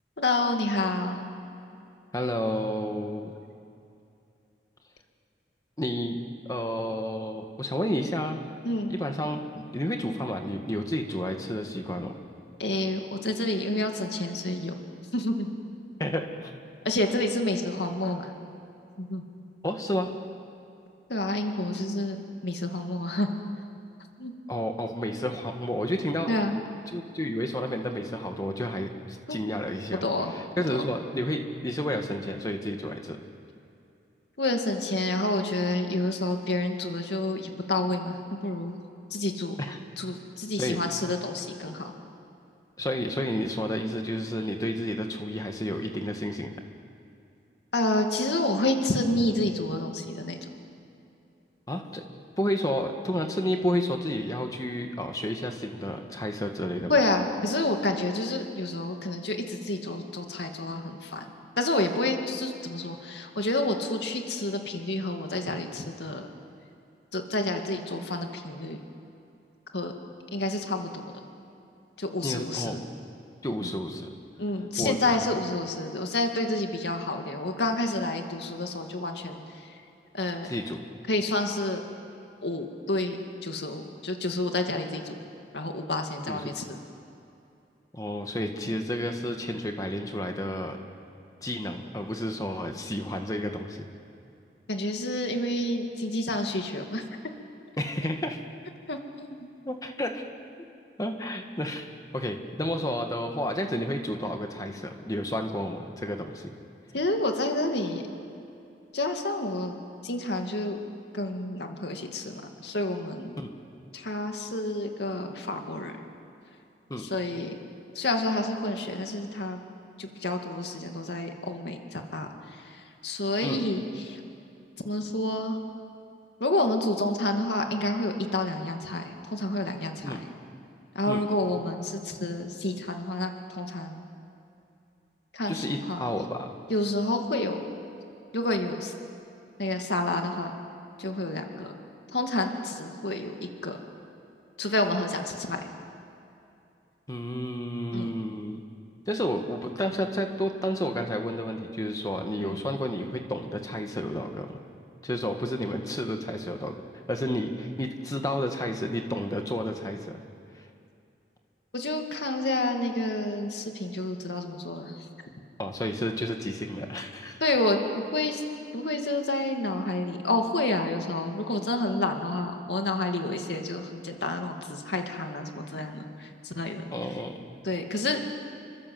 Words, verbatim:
Hello，你好。Hello，你呃，我想问你一下，一嗯，般上你会煮饭吗？你你有自己煮来吃的习惯吗？诶，我在这里因为要省钱，所以有，而且这里是美食荒漠嘛，嗯哼，哦，是吗？对啊，英国就是美食荒漠啊，哦哦，美食荒漠，我就听到对啊，就就以为说那边的美食好多，我就还惊讶了一下。不多不这只是说多，你会你是为了省钱，所以自己煮来吃。为了省钱，然后我觉得有的时候别人煮的就也不到位嘛，不如自己煮，煮自己喜欢所以吃的东西更好。所以所以你说的意思就是你对自己的厨艺还是有一定的信心的。呃，其实我会吃腻自己煮的东西的那种。啊？这不会说通常吃腻不会说自己要去呃学一下新的菜色之类的吗？会啊，可是我感觉就是有时候可能就一直自己做做菜做到很烦，但是我也不会就是怎么说，我觉得我出去吃的频率和我在家里吃的，这在家里自己做饭的频率，可应该是差不多的，就五十五十。因为哦，就五十五十。嗯，现在我是五十五十，我现在对自己比较好一点。我刚开始来读书的时候就完全，呃，自己煮。可以算是五对九十五，就九十五在家里自己煮，然后五八先在外面吃。哦，所以其实这个是千锤百炼出来的技能，而不是说喜欢这个东西。感觉是因为经济上的需求。那 OK，那么说的话，这样子你会煮多少个菜色？你有算过吗？这个东西？其实我在这里，加上我经常就跟男朋友一起吃嘛，所以我们嗯他是个法国人，所嗯以虽然说他是混血，但是他就比较多的时间都在欧美长大，所嗯以怎么说？如果我们煮中餐的话，应该会有一到两样菜，通常会有两样菜。嗯然后如果嗯，我们是吃西餐的话，那通常看就是一情况，套吧。有时候会有，如果有那个沙拉的话，就会有两个，通常只会有一个，除非我们很想吃菜。嗯，嗯，但是我我不，但是在多，但是我刚才问的问题就是说，你有算过你会懂的菜色有多少个吗？就是说，不是你们吃的菜色有多少个，而是你你知道的菜色，你懂得做的菜色。我就看一下那个视频就知道怎么做了。哦，所以是就是即兴的。对，我不会不会就在脑海里，哦，会啊，有时候如果我真的很懒的话，我脑海里有一些就很简单的那种紫菜汤啊什么这样的之类的。哦哦，对，可是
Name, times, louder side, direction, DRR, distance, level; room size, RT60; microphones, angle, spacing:
voice 1, 0.2-1.3 8.6-8.9 12.6-14.7 15.1-15.5 16.8-18.3 19.0-19.2 21.1-23.3 24.2-24.3 26.3-26.5 29.3-29.4 29.9-30.3 30.7-30.9 34.4-38.8 39.1-39.5 40.0-41.9 47.7-50.5 56.9-61.3 61.6-66.3 67.1-68.8 69.7-69.9 70.3-70.9 72.0-72.8 73.6-73.7 74.4-79.7 80.1-80.5 81.1-81.8 82.4-83.2 83.4-85.1 85.5-86.8 88.6-88.7 94.7-97.0 98.9-99.5 106.9-108.0 108.9-109.7 110.0-110.9 111.1-113.4 113.9-115.9 117.0-117.5 117.9-119.6 120.0-124.2 124.8-125.6 126.4-130.2 130.9-134.0 135.3-136.0 136.7-137.6 138.3-138.9 139.6-140.5 141.0-141.7 142.1-143.8 144.6-145.6 147.9-148.1 152.4-152.6 161.7-165.1 167.4-168.4 168.7-176.8 177.6-178.2, left 2 dB, 80° left, 4 dB, 2.2 m, -29 dB
voice 2, 2.1-3.3 5.8-6.2 6.5-8.4 8.9-12.1 16.0-16.5 19.6-20.1 24.5-26.6 26.9-30.0 30.3-33.2 39.6-39.8 40.6-40.8 42.8-46.6 51.7-52.0 52.4-56.9 72.2-72.8 73.4-74.1 74.8-75.0 80.4-80.8 86.3-86.4 87.9-90.8 91.4-93.9 97.8-98.4 99.6-100.2 101.0-101.9 102.1-106.6 113.4-113.5 116.9-117.1 123.4-123.6 130.0-130.3 131.1-131.2 135.5-136.5 147.1-148.6 149.1-154.6 155.0-156.8 157.1-160.2 165.6-167.4 176.9-177.4, equal, 20° left, 4 dB, 1.7 m, -31 dB
28.0 x 25.0 x 7.8 m, 2.7 s
head